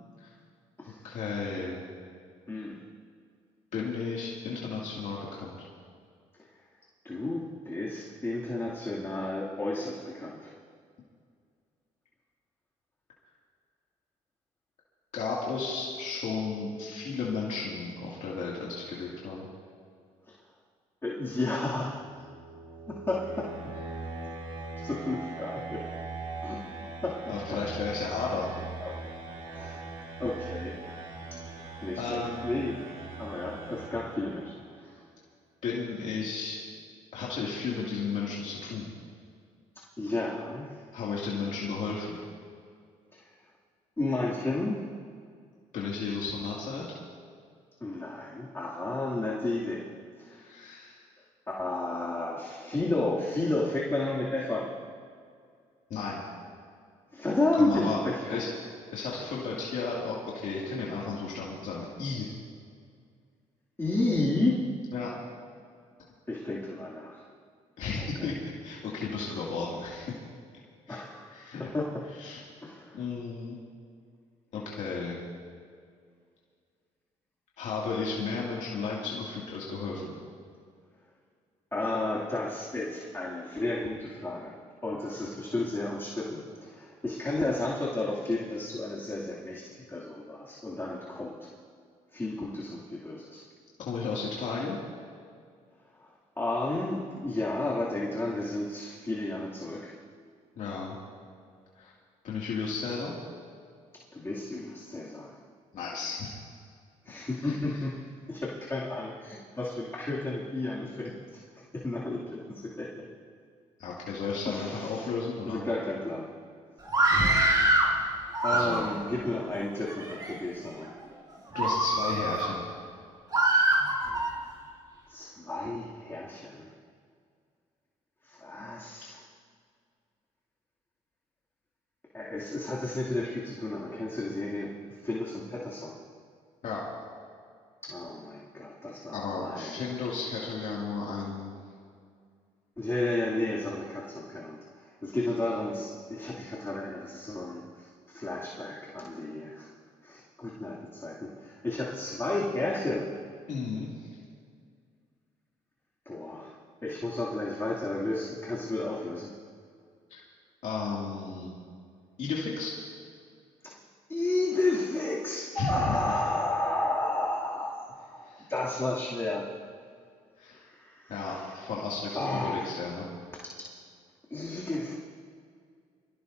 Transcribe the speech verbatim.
Okay. Hm. Bin ich international bekannt? Du bist international äußerst bekannt. Gab es schon viele Menschen auf der Welt, als ich gelebt habe? Äh, ja, so eine Frage. Aber vielleicht welche Adam? Okay, nicht schlecht. Ähm, Nee, aber ja, es gab viele Menschen. bin ich, hatte ich viel mit diesen Menschen zu tun? Ja, Habe ich den Menschen geholfen? manchen, Bin ich Jesus von Nazareth? nein, aber nette Idee. Ah, Philo, Philo, fängt mein Name mit F an. Nein. Komm, Verdammt, ich, aber ich, ich, ich hatte fünf bei Tierart. Oh, okay, ich kann den Anfangsbuchstaben sagen. I. I, Ja. ich denke drüber nach. Okay. Okay, bisschen übermorgen. Mm, okay. Habe ich mehr Menschen Leid zugefügt als geholfen? Ah, das ist eine sehr gute Frage. Und das ist bestimmt sehr umstritten. Ich kann dir als Antwort darauf geben, dass du eine sehr, sehr mächtige Person warst. Und damit kommt viel Gutes und viel Böses. Komme ich aus Italien? Ähm, ja, aber denk dran, wir sind viele Jahre zurück. Ja. Bin ich Julius Caesar? Du bist Julius Caesar. Nice. Ich habe keine Ahnung, was für ein Köter mit I anfängt. Nein, ganz ehrlich. Ja, okay, soll ich es dann einfach auflösen, Also oder? gar kein Plan. Also, Ähm, gib mir noch einen Tipp und dann probier's nochmal. du hast zwei Härchen. Zwei Härchen. Was? Äh, Es, es hat es nicht mit dem Spiel zu tun, aber kennst du die Serie Findus und Patterson? Ja, Oh mein Gott, das war aber mein. Findus hätte ja nur einen. Ja, ja, ja, nee, ist auch eine Katze und kein Hund. Es geht nur darum, dass ich habe mich gerade daran erinnert, das ist so ein Flashback an die guten alten Zeiten. Ich habe zwei Härchen. Mhm. Boah, ich muss auch gleich weiter. Lös, kannst du bitte auflösen? Ähm, Idefix? Idefix! Ah, das war schwer. Ja, von Asterix und Ah, Obelix, der, ne? Idefix.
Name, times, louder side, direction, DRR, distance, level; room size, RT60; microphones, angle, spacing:
voice 1, 1.0-1.8 3.7-5.6 15.1-19.5 23.9-24.0 27.3-28.6 32.0-32.4 35.6-36.6 37.1-38.9 40.9-42.2 45.7-46.8 50.3-51.0 55.9-56.2 57.6-58.0 58.3-58.5 58.9-62.3 64.9-65.1 67.8-70.2 70.9-71.0 71.3-71.6 72.2-72.4 72.9-73.6 74.5-75.2 77.6-80.1 93.8-94.8 100.6-101.0 101.8-101.9 102.2-103.1 105.7-106.3 107.4-107.8 113.8-115.6 118.5-118.9 121.5-122.6 136.6-136.8 139.1-141.5 153.5-154.1 160.1-160.2 160.6-161.5 162.2-162.7 165.5-166.0 168.2-168.5 170.4-170.6 171.1-173.0, left 4 dB, 70° left, -5 dB, 2.4 m, -34 dB
voice 2, 2.5-2.8 7.0-10.5 21.0-22.2 22.9-23.5 24.8-25.8 26.4-26.6 27.0-27.2 27.5-27.6 28.8-28.9 29.5-29.8 30.2-30.8 31.3-31.4 31.8-34.6 34.8-35.0 39.8-40.8 43.1-43.2 44.0-44.8 47.8-49.9 50.2-50.5 51.5-54.7 57.1-58.4 63.8-64.6 66.3-67.3 68.0-68.3 69.2-69.4 70.9-72.0 72.6-73.1 81.7-84.6 84.8-91.5 92.1-93.4 96.0-99.9 104.1-105.3 107.0-107.9 108.3-113.1 114.4-115.1 115.4-116.3 118.4-120.9 125.1-126.7 128.2-129.2 132.1-134.7 135.0-136.0 137.8-139.8 142.8-149.7 150.0-153.1 156.1-156.5 156.8-159.3 163.6-163.8 164.1-169.5 170.7-171.6 172.1-172.7 174.3-175.0, left 2 dB, 20° left, -6 dB, 2.6 m, -32 dB
sound 1, 22.0-34.8, right 3 dB, 85° right, 3.0 m, -41 dB
Screaming, 116.8-117.9 118.3-119.1 119.8-120.3 120.8-121.0 121.5-122.5 123.3-124.3, right 1 dB, 30° right, 4.1 m, -25 dB
24.5 x 16.0 x 2.7 m, 2.1 s
cardioid pair, 85°, 13 cm